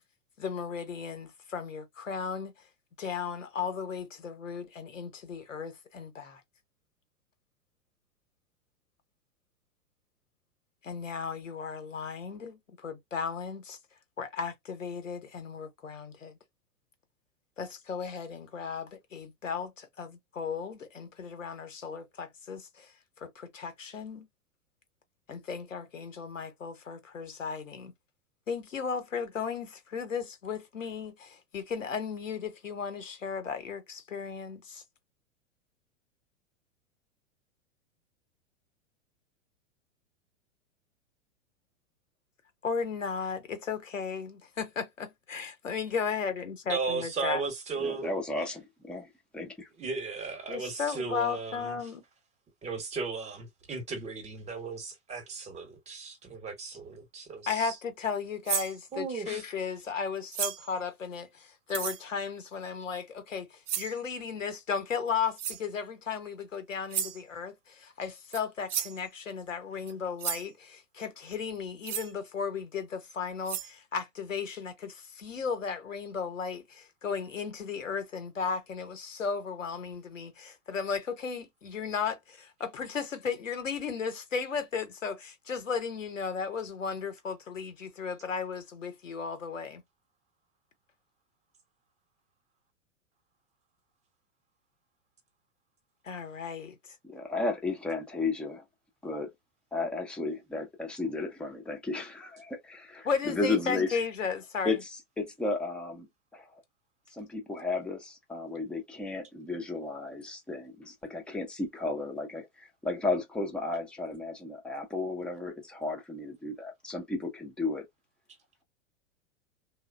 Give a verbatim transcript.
the meridian from your crown down all the way to the root and into the earth and back. And now you are aligned, we're balanced, we're activated, and we're grounded. Let's go ahead and grab a belt of gold and put it around our solar plexus for protection. And thank Archangel Michael for presiding. Thank you all for going through this with me. You can unmute if you want to share about your experience. Or not. It's okay. Let me go ahead and check. No, so I was still... Yeah, that was awesome. Yeah, thank you. Yeah, I You're was so still... welcome. Um, I was still um, integrating. That was excellent. That was excellent. That was... I have to tell you guys, the Ooh. truth is, I was so caught up in it. There were times when I'm like, okay, you're leading this. Don't get lost, because every time we would go down into the earth, I felt that connection of that rainbow light kept hitting me. Even before we did the final activation, I could feel that rainbow light going into the earth and back. And it was so overwhelming to me that I'm like, okay, you're not a participant. You're leading this. Stay with it. So just letting you know, that was wonderful to lead you through it. But I was with you all the way. All right. Yeah, I have aphantasia, but I actually that actually did it for me. Thank you. What is aphantasia? Sorry. It's it's the um. Some people have this uh, where they can't visualize things. Like I can't see color. Like I like if I was to close my eyes, try to imagine the apple or whatever. It's hard for me to do that. Some people can do it.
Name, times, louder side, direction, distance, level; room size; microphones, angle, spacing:
voice 1, 0.4-2.5 3.0-6.4 10.8-13.8 14.2-16.3 17.6-22.9 23.2-24.3 25.3-27.9 28.5-34.8 42.6-47.4 50.5-52.0 57.5-89.8 96.0-97.0 103.0-104.8, left 6 dB, 85° left, 0.9 m, -35 dB
voice 2, 46.7-48.1 49.8-51.8 52.6-57.8 58.9-59.4, right 4 dB, 20° right, 0.9 m, -36 dB
voice 3, 47.8-49.7 97.0-98.6 99.0-99.3 99.7-104.0 104.6-106.1 106.3-106.5 107.1-117.9, left 3 dB, 5° left, 0.5 m, -34 dB
sound 1, 58.5-58.8 60.3-60.7 61.7-62.0 63.7-64.0 65.4-65.7 66.9-67.2 68.3-68.4 68.7-69.0 69.9-70.0 70.2-70.5 71.8-72.1 73.0-73.1 73.4-73.7, right 9 dB, 70° right, 0.6 m, -33 dB
3.1 x 2.0 x 2.3 m
figure-of-eight pair, 100°, 38 cm